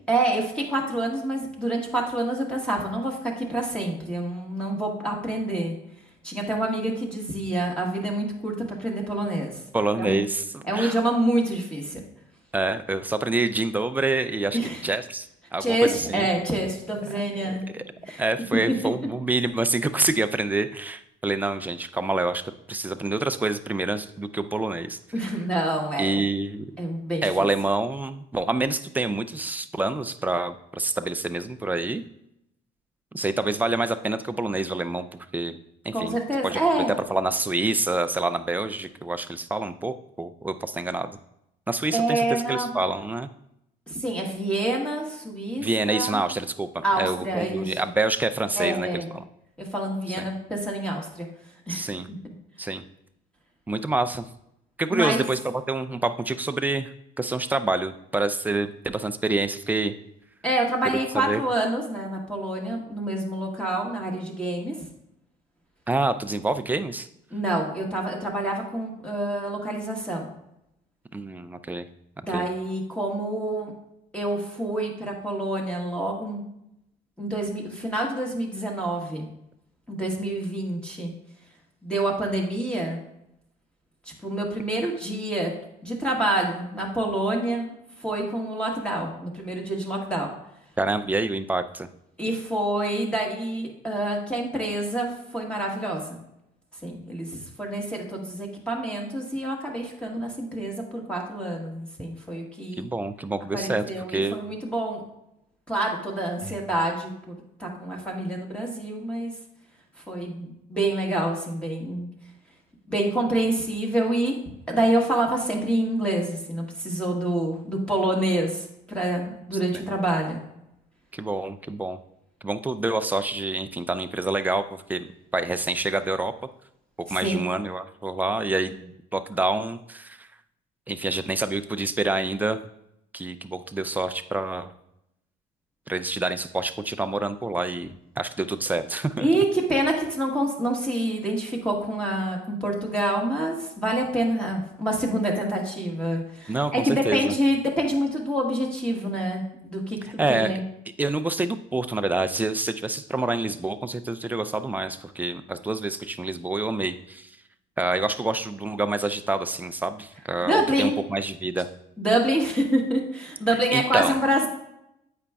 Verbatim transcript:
É, eu fiquei quatro anos, mas durante quatro anos eu pensava, não vou ficar aqui para sempre, eu não vou aprender. Tinha até uma amiga que dizia, a vida é muito curta para aprender polonês. É um, Polonês. é um idioma muito difícil. É, eu só aprendi Dzień dobry e acho que chess, alguma coisa Cześć, assim. é, cześć, do widzenia. É, foi, foi o mínimo assim que eu consegui aprender. Falei, não, gente, calma lá, eu acho que eu preciso aprender outras coisas primeiro antes do que o polonês. Não, é, E é bem é, o difícil. alemão, bom, a menos que tu tenha muitos planos para para se estabelecer mesmo por aí, não sei, talvez valha mais a pena do que o polonês, o alemão, porque, Com enfim, tu certeza. pode aproveitar para É, falar na Suíça, sei lá, na Bélgica, eu acho que eles falam um pouco, ou eu posso estar enganado. Na Suíça eu tenho é certeza que eles na, falam, né? sim, é Viena, Viena, isso na Suíça, Áustria, desculpa. É, eu Áustria, confundi. A isso. Bélgica é francês, né, que eles É, falam. eu falando Sim, Viena, pensando em Áustria. sim, sim. Muito massa. Fiquei curioso depois para Mas bater um, um papo contigo sobre questão de trabalho. Parece ser- ter bastante experiência. Fiquei é, eu curioso trabalhei de quatro saber. anos, né, na Polônia, no mesmo local, na área de games. Ah, tu desenvolve games? Não, eu tava, eu trabalhava com ah, localização. Hum, ok, ok. Daí, como eu fui para a Polônia logo em dois mil, final de dois mil e dezenove, em dois mil e vinte, deu a pandemia. Tipo, o meu primeiro dia de trabalho na Polônia foi com o lockdown, no primeiro dia de lockdown. Caramba, e aí o impacto? E foi daí ah, que a empresa foi maravilhosa. Sim, eles forneceram todos os equipamentos e eu acabei ficando nessa empresa por quatro anos. Assim, foi o Que que bom, que bom que deu certo, apareceu e foi porque muito bom. Claro, toda a ansiedade por estar com a família no Brasil, mas foi bem legal, assim, bem, bem compreensível. E daí eu falava sempre em inglês, assim, não precisou do, do polonês para durante o sim. trabalho. Que bom, que bom. Que bom que tu deu a sorte de, enfim, estar numa empresa legal, porque vai recém-chegar da Europa, pouco mais de um ano, Sim. eu acho, por lá, e aí lockdown, enfim, a gente nem sabia o que podia esperar ainda. Que, que bom que tu deu sorte para para eles te darem suporte e continuar morando por lá, e acho que deu tudo certo. E que pena que tu não, cons- não se identificou com, a, com Portugal, mas vale a pena uma segunda tentativa. Não, É com que certeza. depende, depende muito do objetivo, né? Do que que tu É, quer. eu não gostei do Porto, na verdade. Se, se eu tivesse para morar em Lisboa, com certeza eu teria gostado mais, porque as duas vezes que eu estive em Lisboa eu amei. Ah, eu acho que eu gosto de um lugar mais agitado assim, sabe? Ah, o que tem um pouco Dublin, mais de vida. Dublin, Dublin é quase um Então, Brasil.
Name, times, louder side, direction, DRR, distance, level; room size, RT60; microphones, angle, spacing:
voice 1, 0.1-5.7 6.2-9.6 10.0-10.2 10.7-12.0 14.5-14.8 15.6-17.6 18.1-18.2 18.7-18.8 25.1-26.1 26.8-27.5 35.9-36.9 41.9-42.7 43.9-46.2 46.8-47.7 48.6-49.1 49.6-51.3 51.7-51.9 54.9-55.2 60.4-64.7 67.3-70.2 72.2-73.7 74.1-76.4 77.2-79.3 79.9-81.1 81.8-83.0 84.2-85.5 85.8-87.7 88.0-90.3 92.2-96.2 96.8-97.3 97.6-102.8 103.5-105.0 105.7-107.3 107.6-109.3 110.1-112.1 112.9-114.4 114.7-120.4 127.1-127.4 139.2-150.6 160.4-161.0 162.0-164.5, right 1 dB, 5° left, -1 dB, 1.2 m, -27 dB
voice 2, 9.7-11.0 12.5-16.3 17.5-17.8 18.2-25.0 26.0-26.7 27.2-32.0 33.1-35.6 35.8-36.2 36.4-36.6 36.9-41.2 41.7-43.3 45.6-49.2 50.1-50.3 51.7-52.1 52.6-52.8 53.7-54.3 54.8-60.0 60.9-61.4 65.9-67.1 71.1-71.9 72.3-72.5 90.8-91.9 102.8-103.8 104.1-104.4 106.4-106.6 119.7-119.8 121.1-122.0 122.4-125.1 125.3-126.3 127.1-130.3 130.9-132.6 133.1-134.7 135.9-137.9 138.2-139.3 146.5-147.3 150.2-150.5 151.0-157.3 157.8-161.7 163.5-164.2, right 2 dB, 10° right, 10 dB, 0.3 m, -27 dB
8.4 x 4.9 x 2.3 m, 0.80 s
cardioid pair, 110°, 17 cm